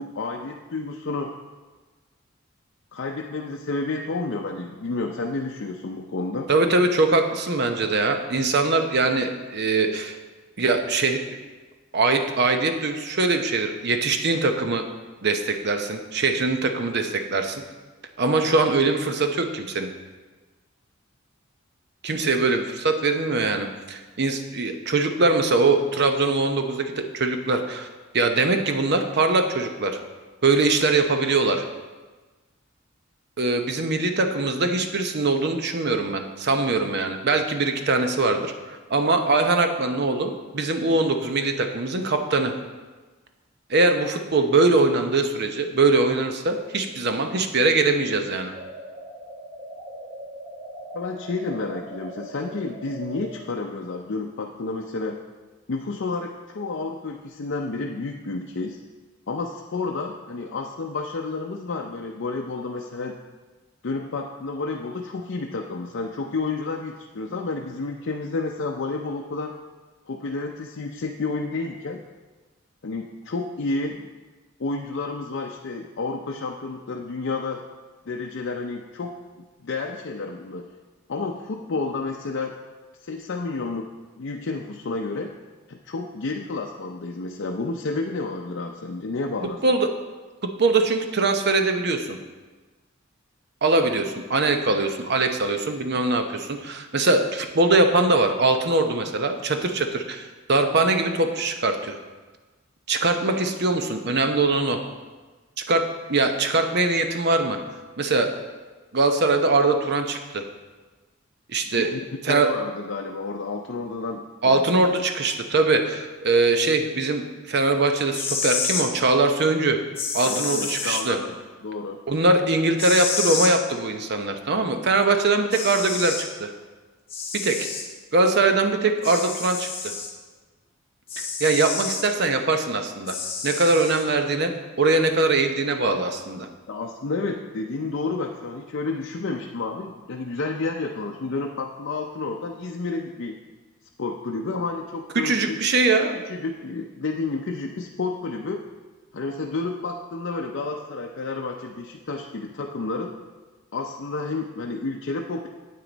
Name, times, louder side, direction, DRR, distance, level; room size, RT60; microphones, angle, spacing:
voice 1, 0.0-1.3 2.9-6.5 50.9-55.2 55.7-58.8 59.3-63.1 63.8-69.5 70.1-72.0 72.8-74.1 74.6-77.6 78.1-79.1 79.6-80.7 81.1-82.6 83.0-83.9 84.2-85.3 85.7-89.6 111.7-112.0 112.3-114.9 120.3-121.3 121.6-122.0 136.7-143.4 144.0-145.6 146.3-148.6 149.1-153.1 153.7-155.5, left 3 dB, 60° left, 2 dB, 0.5 m, -30 dB
voice 2, 6.5-10.2 10.6-11.2 11.9-14.8 15.2-17.6 18.2-19.9 22.0-27.9 28.1-30.0 30.4-31.7 33.4-42.5 43.7-48.5 89.6-89.9 90.6-92.2 93.6-102.0 102.9-104.8 105.7-105.8 106.1-107.6 108.0-108.3 108.9-110.4 111.5-111.9 112.2-112.5 114.4-119.8 120.1-121.2 122.1-126.5 127.4-127.7 128.1-129.9 131.2-133.1 133.4-134.5 134.8-136.5 145.1-146.2, right 3 dB, 55° right, 6 dB, 0.8 m, -22 dB
sound 1, 48.5-53.4, equal, 35° right, 1.2 m, -40 dB
sound 2, 118.1-118.9 120.0-121.0 122.8-123.5 125.0-125.1 125.5-126.3 127.1-127.9 129.0-130.1 131.1-132.1 133.1-134.0, left 5 dB, 30° left, 1.3 m, -29 dB
9.3 x 8.5 x 4.0 m, 1.3 s
head